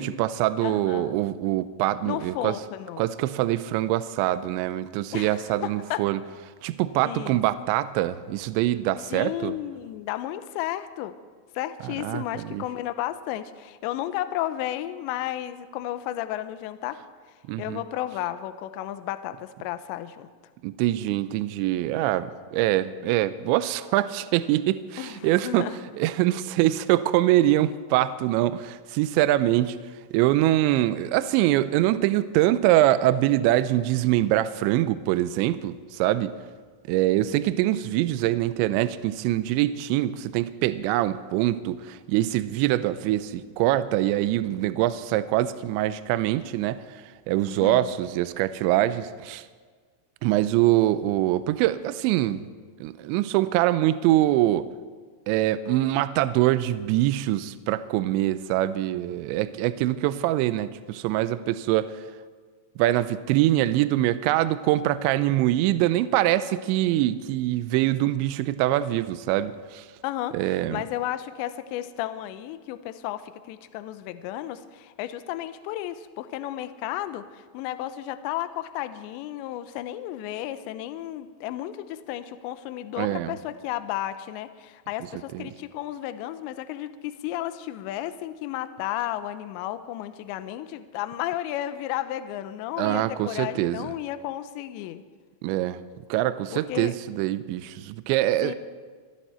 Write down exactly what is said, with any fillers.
tinha passado Aham. o, o pato. No eu Quase, forno. quase que eu falei frango assado, né? Então seria assado no forno. Tipo pato com Isso. batata? Isso daí dá certo? Sim, dá muito certo. Certíssimo, Caraca, acho que bicho. combina bastante. Eu nunca provei, mas como eu vou fazer agora no jantar, eu vou Uhum. provar. Vou colocar umas batatas para assar junto. Entendi, entendi. Ah, é, é, boa sorte aí. Eu não, eu não sei se eu comeria um pato, não, sinceramente. Eu não, assim, eu, eu não tenho tanta habilidade em desmembrar frango, por exemplo, sabe? É, eu sei que tem uns vídeos aí na internet que ensinam direitinho que você tem que pegar um ponto e aí você vira do avesso e corta, e aí o negócio sai quase que magicamente, né? É, os Sim. ossos e as cartilagens. Mas o, o- porque, assim, eu não sou um cara muito é, um matador de bichos pra comer, sabe? É, é aquilo que eu falei, né? Tipo, eu sou mais a pessoa vai na vitrine ali do mercado, compra carne moída, nem parece que, que veio de um bicho que tava vivo, sabe? Aham, mas eu acho que essa questão aí que o pessoal fica criticando os veganos é justamente por isso, porque no mercado o negócio já tá lá cortadinho, você nem vê, você nem é muito distante o consumidor para a É, pessoa que abate, né? Aí com as pessoas certeza. criticam os veganos, mas eu acredito que se elas tivessem que matar o animal como antigamente, a maioria ia virar vegano, não ia Ah, ter com coragem, certeza. não ia conseguir. É, cara, com certeza isso Porque daí, bichos. Porque se é,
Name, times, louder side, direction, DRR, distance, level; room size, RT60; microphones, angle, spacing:
voice 1, 0.0-2.6 3.0-6.2 6.6-9.5 11.8-12.7 17.5-17.8 20.6-25.6 26.0-29.8 30.1-36.3 36.9-46.8 47.3-49.4 50.2-52.4 52.8-54.7 55.3-61.9 62.8-69.9 70.3-70.8 83.0-83.4 85.3-85.5 92.8-93.9 95.4-95.8 96.1-98.6, right 14 dB, 85° right, 13 dB, 2.6 m, -24 dB
voice 2, 0.6-1.2 2.0-3.1 5.1-6.0 7.0-7.4 9.1-11.1 11.6-17.0 17.6-20.3 25.0-25.8 47.5-47.9 70.0-95.0 96.5-96.9 98.4-98.6, left 13 dB, 85° left, 11 dB, 2.6 m, -33 dB
26.5 x 12.0 x 4.4 m, 1.5 s
omnidirectional pair, 5.8 m